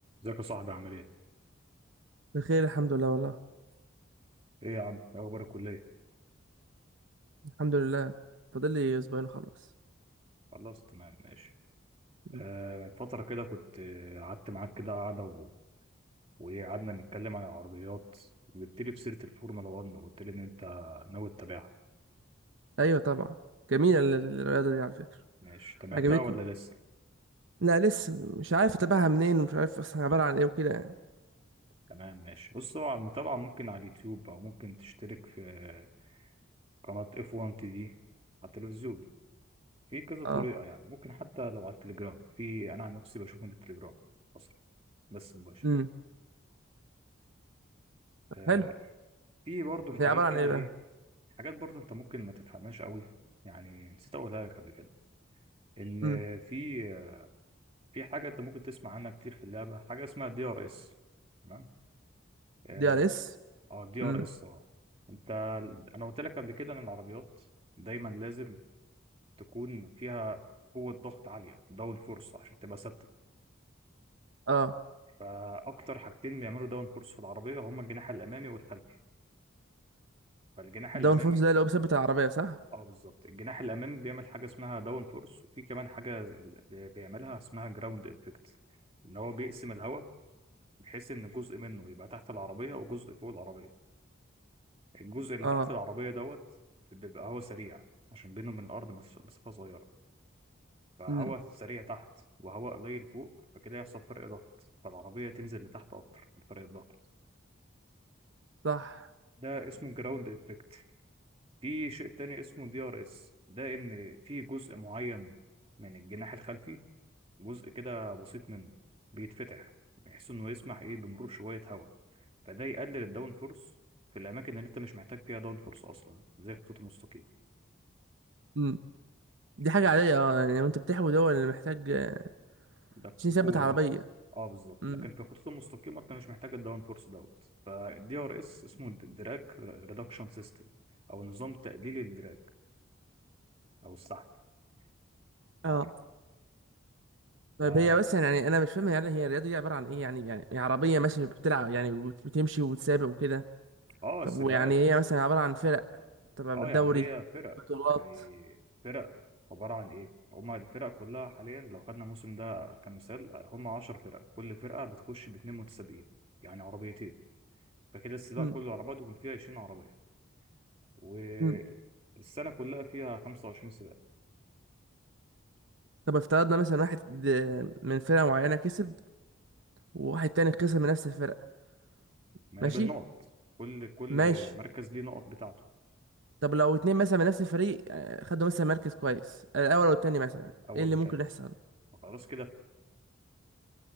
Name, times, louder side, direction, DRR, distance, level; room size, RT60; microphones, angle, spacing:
voice 1, 0.2-1.0 4.6-5.8 10.5-11.5 12.3-15.5 16.4-18.3 18.5-21.7 25.4-26.7 31.9-36.3 36.8-37.9 38.4-39.1 39.9-43.9 44.3-44.5 45.1-45.6 48.3-48.7 49.5-50.7 51.4-53.1 53.4-54.9 55.8-57.3 57.9-60.9 61.4-61.7 62.6-63.1 63.7-64.6 65.1-67.3 67.8-68.6 69.4-70.4 70.7-72.9 75.2-79.0 80.6-81.4 82.7-88.5 89.0-90.0 90.8-93.7 94.9-96.4 96.9-97.8 98.1-99.8 101.0-102.1 102.4-103.3 103.6-104.4 104.8-106.8 109.4-110.8 111.6-115.3 115.8-116.8 117.4-118.7 119.1-119.7 120.1-121.9 122.5-123.6 124.1-127.2 129.9-130.0 133.0-133.8 134.3-137.3 137.7-140.5 141.1-142.4 143.8-144.2 145.6-145.9 147.6-148.0 154.0-154.7 156.5-157.6 158.0-158.6 158.8-159.1 159.5-166.0 166.4-167.1 167.9-169.9 171.0-171.7 172.2-173.9 182.5-183.0 183.6-185.5 190.7-191.2 192.0-192.5, right 1 dB, 30° right, 5 dB, 2.1 m, -41 dB
voice 2, 2.3-3.4 7.6-8.1 8.5-9.4 12.3-12.4 22.8-23.4 23.7-24.9 25.9-26.2 27.6-30.9 40.2-40.4 45.6-45.9 48.5-48.7 50.0-50.7 56.0-56.2 62.8-63.3 64.0-64.2 74.5-74.8 80.9-82.6 95.4-95.7 101.1-101.3 108.6-109.1 128.6-128.8 129.6-132.2 133.2-134.0 134.8-135.1 145.6-145.9 147.6-153.4 154.3-155.8 156.4-157.0 157.7-158.2 168.4-168.5 171.4-171.6 176.1-178.9 179.9-181.4 182.6-182.9 184.1-184.5 186.4-191.5, right 3 dB, 70° right, 9 dB, 0.9 m, -27 dB
30.0 x 24.5 x 8.0 m, 1.1 s
head